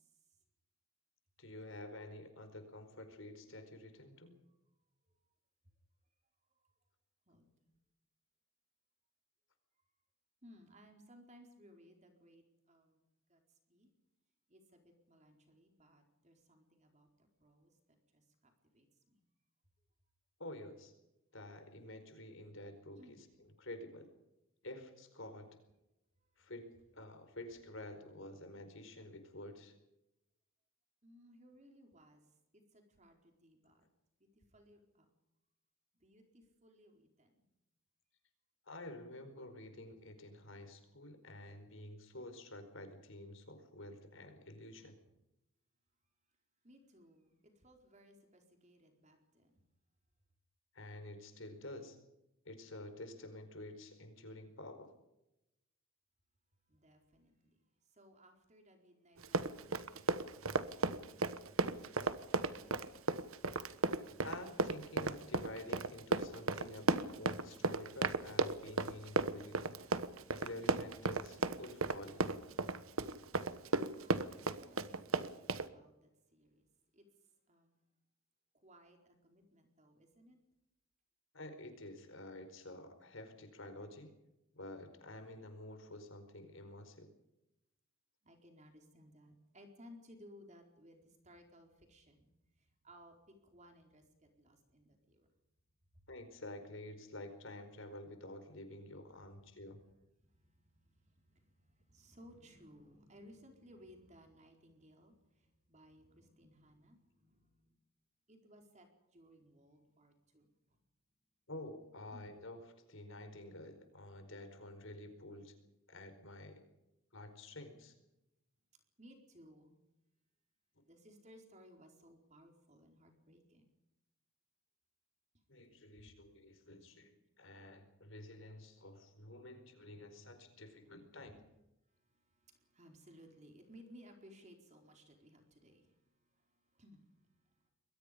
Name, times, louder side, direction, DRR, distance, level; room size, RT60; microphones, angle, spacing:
voice 1, 1.4-4.3 20.4-20.9 21.3-24.1 24.6-25.6 26.4-29.7 38.7-45.0 50.7-52.0 52.4-54.9 64.2-69.6 70.3-72.2 81.3-84.1 84.5-87.1 96.1-99.8 111.5-112.6 112.9-115.5 115.9-116.6 117.1-117.9 125.5-131.4, left 1 dB, 65° left, 8 dB, 4.7 m, -50 dB
voice 2, 10.4-13.0 13.3-13.4 13.7-13.9 14.5-17.7 18.1-18.2 18.6-19.2 23.0-23.3 31.0-32.2 32.5-33.8 34.3-35.0 35.9-37.5 46.6-49.6 56.7-57.6 57.9-61.1 62.3-62.8 73.9-76.7 76.9-77.0 77.5-77.7 78.6-80.4 88.2-92.3 92.6-95.3 100.2-107.8 108.3-110.5 112.1-112.3 119.0-119.7 120.8-123.7 132.4-136.0 136.7-137.1, equal, 35° right, 3 dB, 4.5 m, -61 dB
Run, 59.2-75.7, right 3 dB, 75° right, 1.3 m, -34 dB
27.5 x 22.0 x 5.3 m, 0.89 s
head